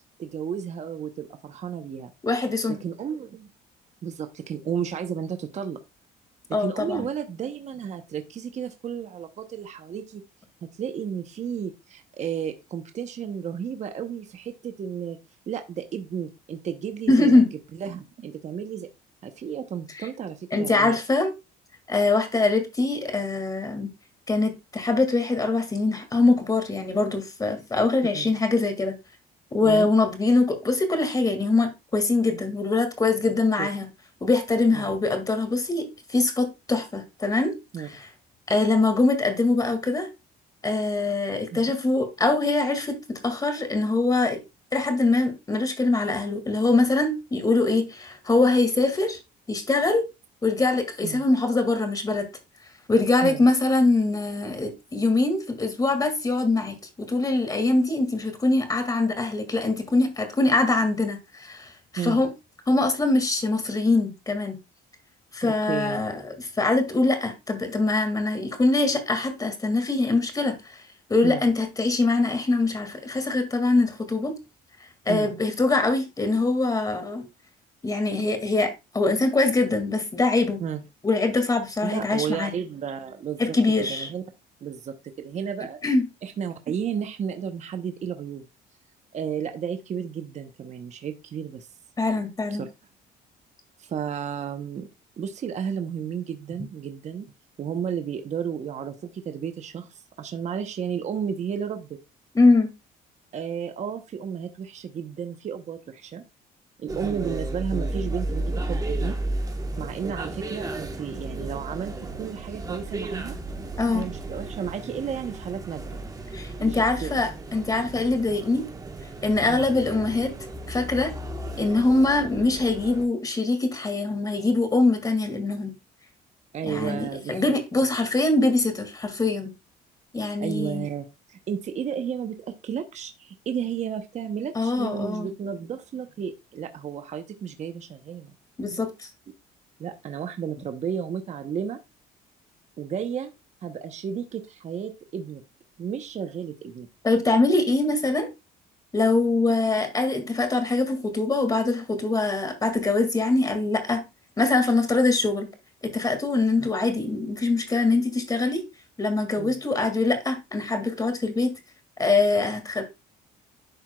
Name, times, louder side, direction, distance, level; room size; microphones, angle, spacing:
voice 1, 0.2-2.1 2.7-3.5 4.0-5.8 6.6-10.2 10.7-15.2 15.5-17.4 17.7-18.9 19.2-21.0 28.1-28.3 29.6-29.9 33.6-33.7 34.7-34.9 37.7-37.9 41.5-41.7 51.0-51.2 53.2-53.4 62.0-62.2 65.4-66.1 71.2-71.5 75.1-75.3 80.6-80.8 81.8-83.4 83.9-84.2 84.6-85.8 86.2-88.4 89.1-91.7 92.6-92.7 93.8-94.9 95.2-97.3 97.6-102.0 103.3-106.2 106.8-109.2 109.8-113.4 113.9-116.0 116.6-117.2 119.5-119.7 126.5-127.4 130.4-138.3 139.8-141.8 142.8-143.3 143.6-145.4 145.8-146.9 159.4-159.6, right 8 dB, 45° right, 0.8 m, -33 dB
voice 2, 2.2-2.8 6.5-7.1 17.1-17.5 20.0-20.1 20.5-21.3 21.9-23.9 24.3-29.0 29.5-33.9 34.2-37.5 38.5-40.1 40.6-44.4 44.7-49.2 49.5-50.1 50.4-52.3 52.9-61.7 62.0-62.3 62.7-64.6 65.3-70.6 71.1-74.4 75.1-77.3 77.8-80.6 81.0-82.5 83.4-84.1 85.8-86.1 92.0-92.6 102.3-102.7 113.8-114.0 116.3-118.7 119.2-120.3 120.7-121.1 121.6-125.7 126.6-129.5 130.1-130.9 134.6-135.3 138.6-139.1 147.0-148.3 148.9-154.0 154.4-155.5 155.8-158.6 159.0-161.5 162.0-162.8, left 3 dB, 20° left, 2.0 m, -23 dB
sound 1, 106.9-123.1, right 2 dB, 20° right, 1.1 m, -33 dB
11.5 x 4.5 x 2.3 m
cardioid pair, 110°, 17 cm